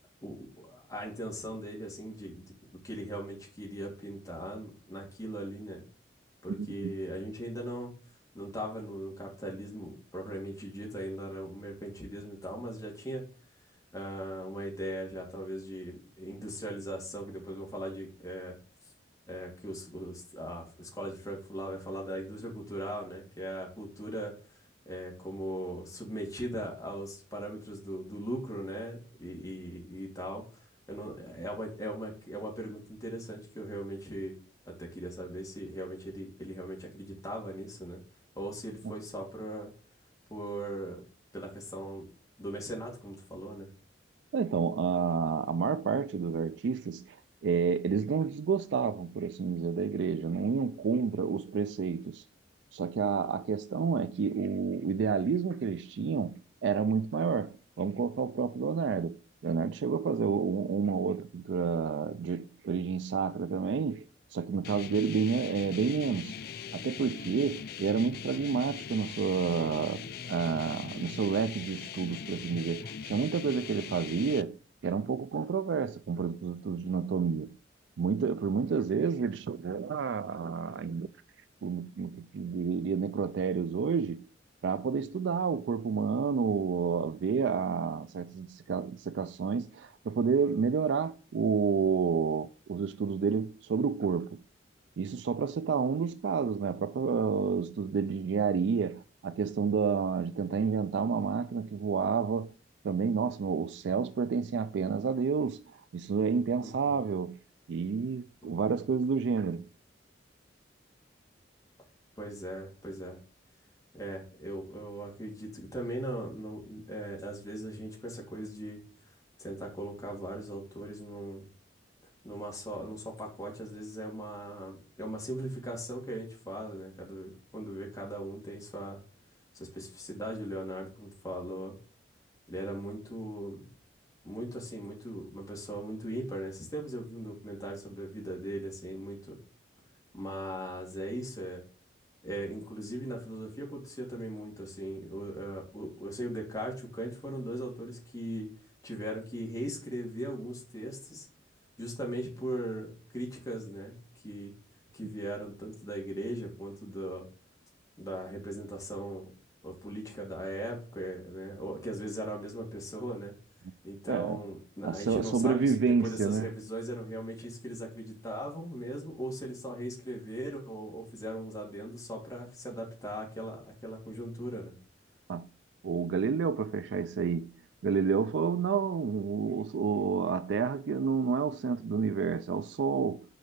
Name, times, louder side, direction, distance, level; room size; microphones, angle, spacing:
voice 1, 0.2-2.5 2.8-5.8 6.4-7.9 8.3-13.2 13.9-18.6 19.3-24.3 24.9-30.4 30.9-34.4 34.7-38.0 38.3-39.7 40.3-41.0 41.3-42.1 42.4-43.7 106.6-107.0 108.4-108.8 112.2-113.2 113.9-118.8 119.4-121.5 122.2-129.0 129.5-131.8 132.5-133.7 134.2-139.4 140.1-141.6 142.2-148.5 148.8-151.3 151.8-154.0 154.2-154.5 154.9-157.3 158.0-159.3 159.6-163.3 163.8-174.7, right 1 dB, 20° left, 2.8 m, -39 dB
voice 2, 6.6-6.9 44.3-47.2 47.4-52.2 52.7-59.2 59.4-64.1 64.3-66.4 66.7-74.6 74.8-77.6 78.0-81.1 81.6-84.2 84.6-94.4 95.0-102.5 102.8-107.4 107.7-109.7 164.1-164.4 164.8-166.5 175.3-175.5 175.8-177.5 177.8-183.2, right 6 dB, 70° right, 0.3 m, -30 dB
sound 1, 64.6-74.4, left 7 dB, 55° left, 0.5 m, -41 dB
6.5 x 5.4 x 6.7 m
head